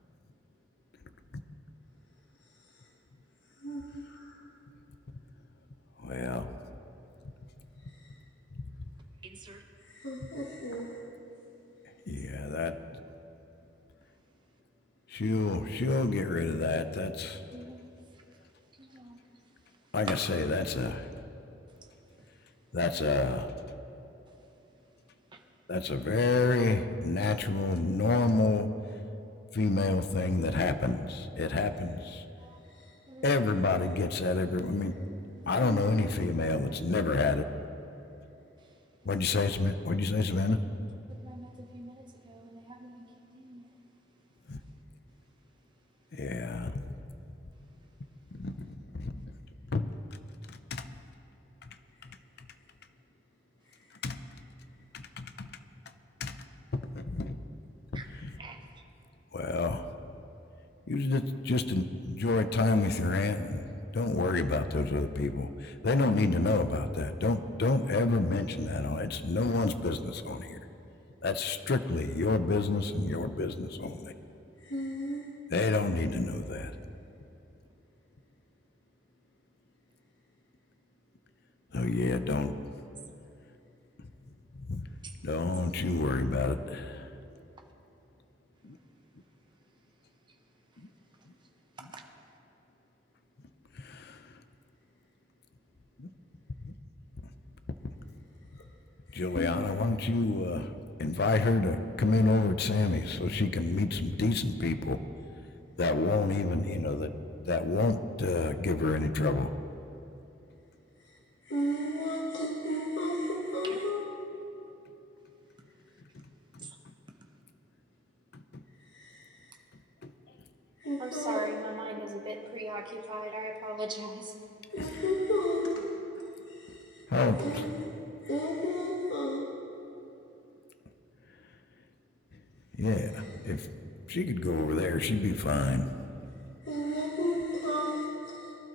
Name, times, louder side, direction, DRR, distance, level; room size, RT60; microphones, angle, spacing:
voice 1, 3.6-4.4 7.9-8.1 9.8-10.9 32.7-32.9 35.6-36.1 53.9-54.0 74.6-75.3 98.6-98.7 99.1-99.9 111.0-111.2 111.4-114.0 118.8-119.6 120.8-121.5 124.7-125.8 126.5-127.1 127.3-127.9 128.2-129.4 133.1-133.3 134.5-134.7 136.6-138.6, left 1 dB, 75° left, -2 dB, 1.3 m, -34 dB
voice 2, 6.0-6.5 12.1-12.8 15.1-17.4 19.9-21.1 22.7-23.5 25.7-28.7 29.5-32.2 33.2-34.9 35.5-37.5 39.0-40.6 44.5-44.6 46.1-46.8 48.3-49.3 49.7-49.9 50.5-50.9 54.0-54.2 54.9-55.5 56.2-56.4 56.7-57.4 57.9-58.3 59.3-59.9 60.9-63.7 63.9-70.6 71.2-74.1 75.5-76.7 81.7-82.5 84.7-84.9 85.2-87.1 88.6-88.8 91.8-91.9 93.8-94.2 96.0-96.1 96.6-96.7 99.1-100.7 101.0-105.0 105.8-107.1 107.4-109.5 116.6-116.7 120.0-120.1 127.1-127.4 132.8-133.7 134.1-135.9, left 3 dB, 60° left, 10 dB, 0.6 m, -29 dB
voice 3, 9.2-9.6 17.5-17.9 18.8-19.2 20.1-20.2 32.4-32.6 33.1-33.2 35.4-35.8 36.4-36.7 37.0-37.2 39.3-39.4 41.1-43.0 43.3-43.7 57.9-58.0 58.4-58.6 113.7-113.8 121.0-124.3, right 1 dB, 25° right, 3 dB, 1.1 m, -40 dB
22.5 x 12.0 x 3.1 m, 3.0 s
head